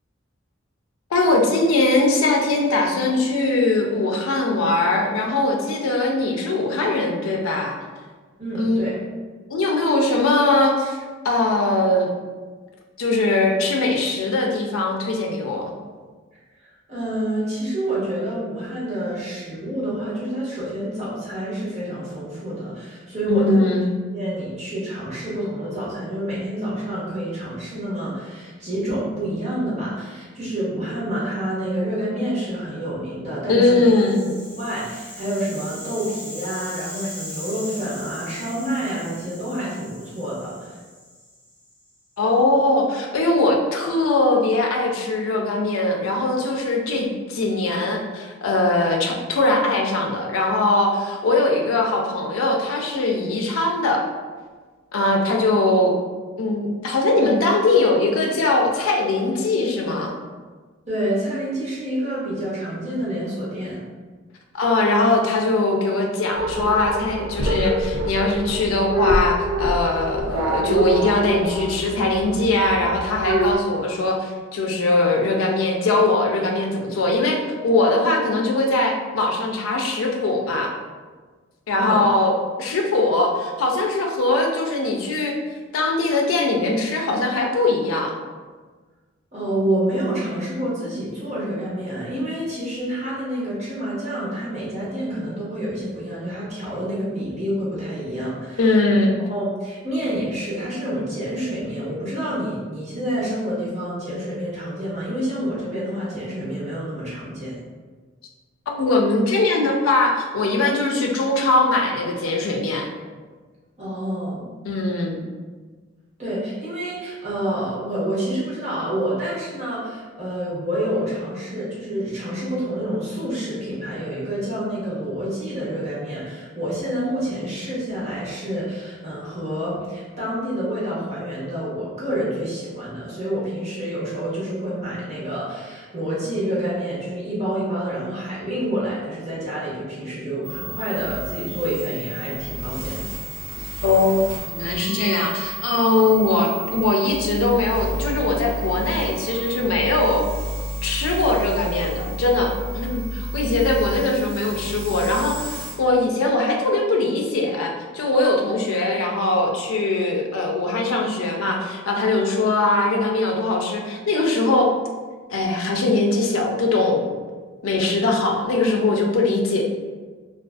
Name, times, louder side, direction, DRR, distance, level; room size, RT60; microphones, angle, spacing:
voice 1, 1.1-7.8 8.6-8.8 9.5-11.0 11.2-12.1 13.0-15.7 23.3-23.9 33.5-34.2 42.2-54.0 54.9-55.9 56.4-60.1 64.5-80.7 81.7-85.3 85.7-88.1 98.6-99.2 108.7-112.9 114.6-115.2 143.8-150.3 150.8-164.7 165.3-167.1 167.6-169.6, left 2 dB, 85° left, 1 dB, 0.4 m, -21 dB
voice 2, 8.4-8.9 16.6-23.6 24.1-33.9 34.5-40.8 60.9-63.8 81.8-82.0 89.3-98.7 99.2-107.6 113.8-114.5 116.2-143.1, right 1 dB, 35° right, -8 dB, 0.8 m, -28 dB
Rattle (instrument), 33.7-41.9, left 1 dB, 10° left, 0.5 m, -39 dB
sound 1, 66.3-73.6, equal, 85° right, 0.4 m, -25 dB
sound 2, 140.4-155.7, right 1 dB, 65° right, 0.8 m, -31 dB
2.5 x 2.3 x 2.3 m, 1.4 s
head